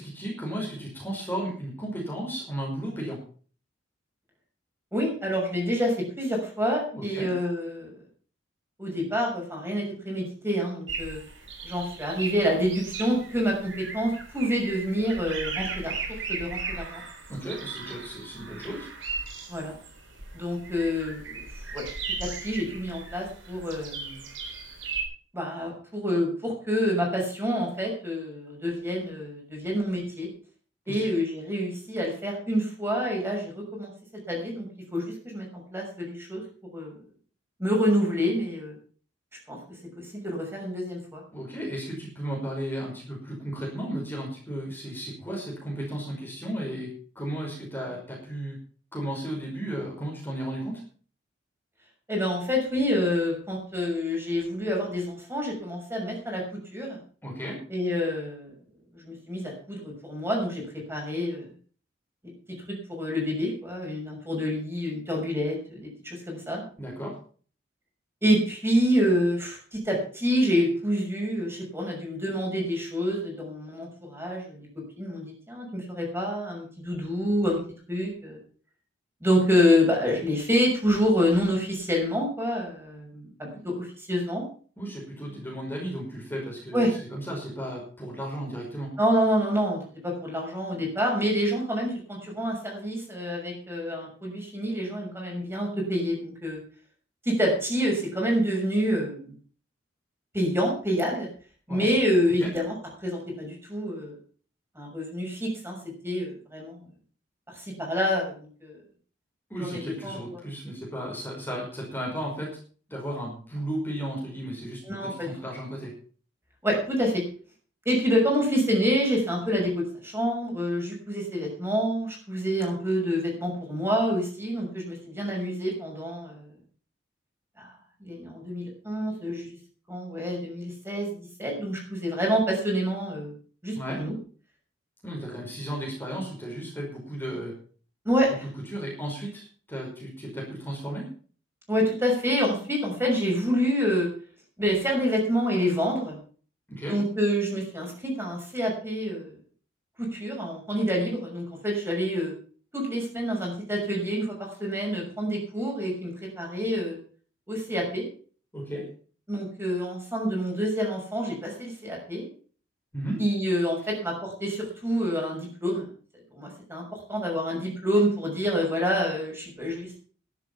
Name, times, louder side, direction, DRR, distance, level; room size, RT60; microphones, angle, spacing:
voice 1, 0.0-3.2 6.9-7.3 17.3-18.9 30.9-31.1 41.3-48.6 48.9-50.8 57.2-57.6 66.8-67.2 83.5-83.6 84.8-88.9 101.7-101.9 102.4-102.5 109.5-112.6 112.9-115.9 133.8-134.0 135.0-137.5 138.7-141.1 146.7-147.0 158.5-158.9 162.9-163.2 163.8-164.0, right 1 dB, 10° left, -3 dB, 5.4 m, -34 dB
voice 2, 4.9-7.9 8.8-11.2 11.6-15.9 16.3-17.0 19.5-19.7 20.3-21.4 21.7-21.9 22.2-24.2 25.3-30.3 30.9-33.9 34.3-35.5 35.7-36.4 36.7-37.0 37.6-38.8 39.5-39.6 40.1-41.2 52.1-56.4 56.7-57.0 57.7-58.5 58.9-60.6 60.9-61.5 62.9-66.6 68.2-74.7 75.0-77.6 77.9-78.4 79.2-83.3 83.6-84.4 86.7-86.9 89.0-96.6 97.2-99.3 100.3-101.3 101.7-102.7 103.0-104.1 104.8-105.8 106.0-106.9 107.6-108.8 109.6-110.2 114.9-115.3 116.6-117.2 117.8-126.5 127.6-127.7 128.0-129.6 129.9-133.3 133.6-134.1 138.0-138.3 141.7-144.1 144.6-146.2 146.9-149.3 150.0-152.3 152.7-157.0 157.5-158.0 159.3-162.3 163.2-165.9 166.3-166.8 167.1-170.0, equal, 15° right, -1 dB, 6.4 m, -27 dB
sound 1, 10.9-25.0, right 4 dB, 85° right, 4.1 m, -37 dB
12.5 x 12.0 x 5.9 m, 0.42 s
head